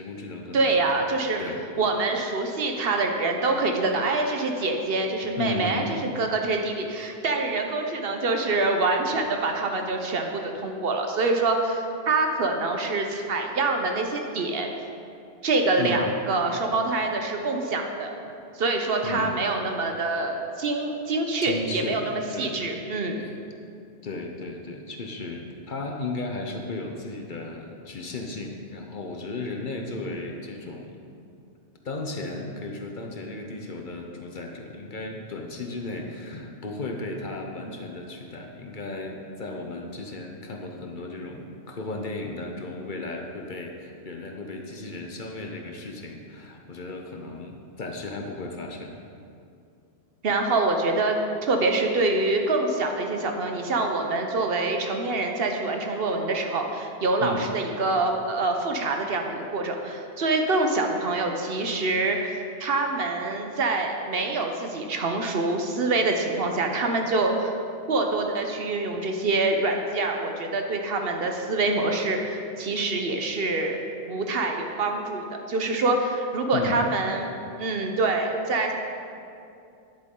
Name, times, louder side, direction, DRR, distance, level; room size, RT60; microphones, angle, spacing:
voice 1, 0.0-1.1 1.4-1.6 5.4-6.1 15.8-16.1 19.0-19.4 21.4-22.7 24.0-31.0 31.8-48.9 57.2-57.5 76.5-76.9, left 2 dB, 50° left, 2 dB, 0.9 m, -35 dB
voice 2, 0.5-1.4 1.8-14.7 15.4-18.1 18.5-23.3 50.2-67.5 67.9-73.8 74.1-77.3 77.6-78.7, right 3 dB, 60° right, 3 dB, 1.0 m, -25 dB
10.5 x 8.0 x 3.7 m, 2.5 s
omnidirectional pair, 1.2 m